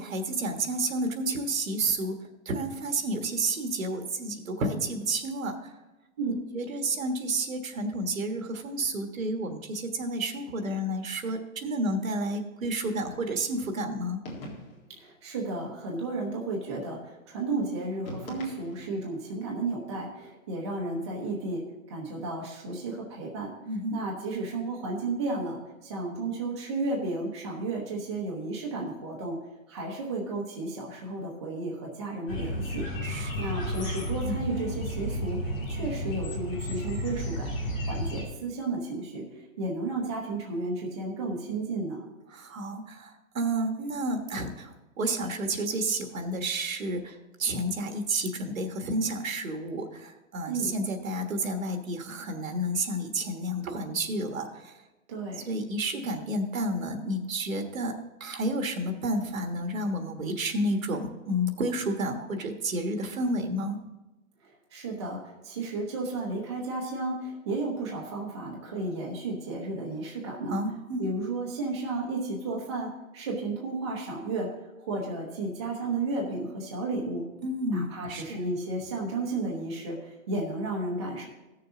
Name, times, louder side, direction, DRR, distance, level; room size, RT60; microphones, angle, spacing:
voice 1, 0.0-2.2 2.4-5.7 6.5-14.2 23.7-24.0 33.0-33.5 34.2-34.4 42.3-54.8 55.5-63.8 70.5-71.1 77.4-78.4, right 1 dB, 70° right, 6 dB, 1.5 m, -31 dB
sound 1, 14.2-15.0 18.0-19.1, left 1 dB, 40° left, 2.1 m, -42 dB
voice 2, 14.9-23.5 23.9-29.4 29.7-32.9 33.4-37.5 37.9-42.0 50.5-50.7 55.1-55.5 64.7-70.6 71.0-74.5 74.9-77.2 77.7-81.3, right 2 dB, 20° right, -2 dB, 0.9 m, -33 dB
sound 2, 32.3-38.2, equal, 15° left, 1.7 m, -32 dB
15.0 x 6.7 x 3.8 m, 1.1 s
hypercardioid pair, 175°, 41 cm